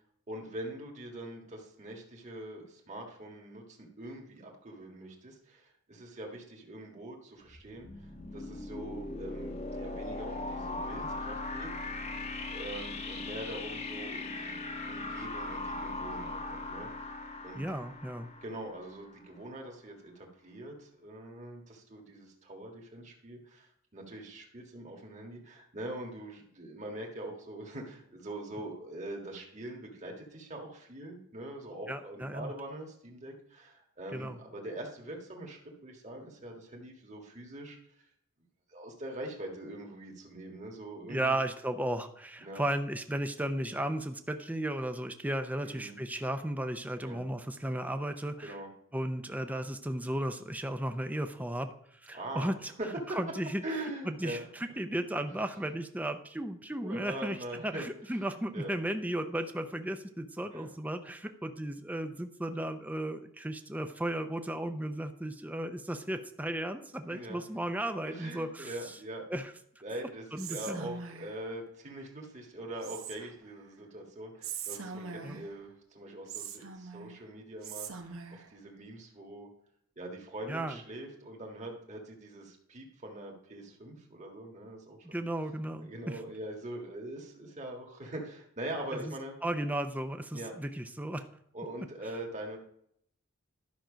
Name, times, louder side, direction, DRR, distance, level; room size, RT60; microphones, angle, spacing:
voice 1, 0.3-7.9 8.3-12.0 12.5-17.1 17.4-17.6 18.4-37.8 38.7-41.4 42.4-42.6 45.6-46.0 47.0-47.2 48.4-48.7 52.1-52.5 52.8-52.9 53.6-54.4 56.8-57.9 58.1-58.2 58.5-58.7 60.5-60.6 67.1-67.6 68.0-69.2 69.8-79.5 80.0-85.2 85.8-89.4 90.3-90.6 91.5-92.6, right 1 dB, 35° right, 0 dB, 1.6 m, -43 dB
sound 1, 7.5-19.2, left 2 dB, 30° left, 1.0 m, -39 dB
voice 2, 17.6-18.3 31.9-32.5 34.1-34.4 41.1-48.6 48.9-51.7 52.0-52.7 53.1-53.6 54.1-68.9 69.3-69.5 70.3-70.9 75.2-75.5 80.5-80.8 85.0-86.2 89.0-89.1 89.4-91.2, right 1 dB, 5° right, 8 dB, 0.5 m, -35 dB
Whispering, 70.4-71.5 72.8-73.5 74.4-75.6 76.3-77.2 77.6-78.5, right 6 dB, 75° right, 1.0 m, -42 dB
11.5 x 6.0 x 5.0 m, 0.69 s
head